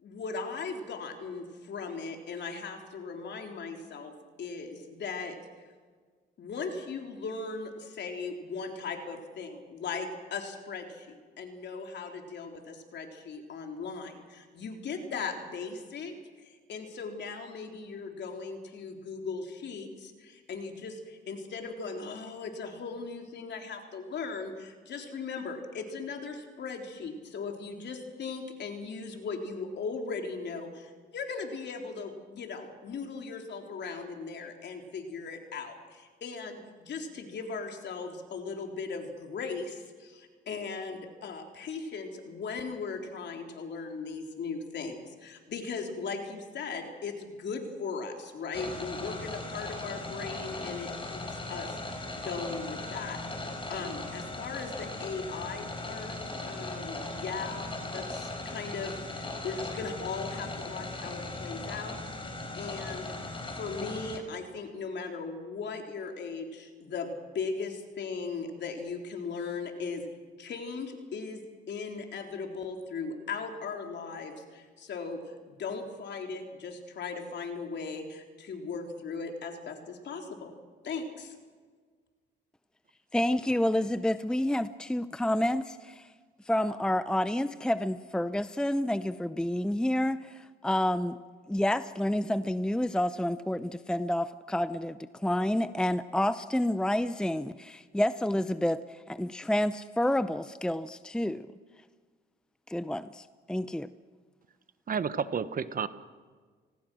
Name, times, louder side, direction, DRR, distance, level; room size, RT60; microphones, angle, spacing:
voice 1, 0.0-4.1 4.4-5.4 6.4-56.2 56.5-62.0 62.6-63.1 63.5-70.1 70.4-71.4 71.7-75.2 75.5-80.5 80.8-81.3, left 4 dB, 60° left, 3 dB, 3.8 m, -38 dB
sound 1, 48.5-64.2, left 2 dB, 25° left, 5.0 m, -38 dB
voice 2, 83.1-86.1 86.4-91.2 91.5-101.5 102.7-103.9, left 1 dB, 5° left, 13 dB, 0.6 m, -29 dB
voice 3, 104.9-105.9, right 6 dB, 45° right, 13 dB, 1.1 m, -30 dB
30.0 x 19.5 x 6.3 m, 1.5 s
cardioid pair, 90°, 20 cm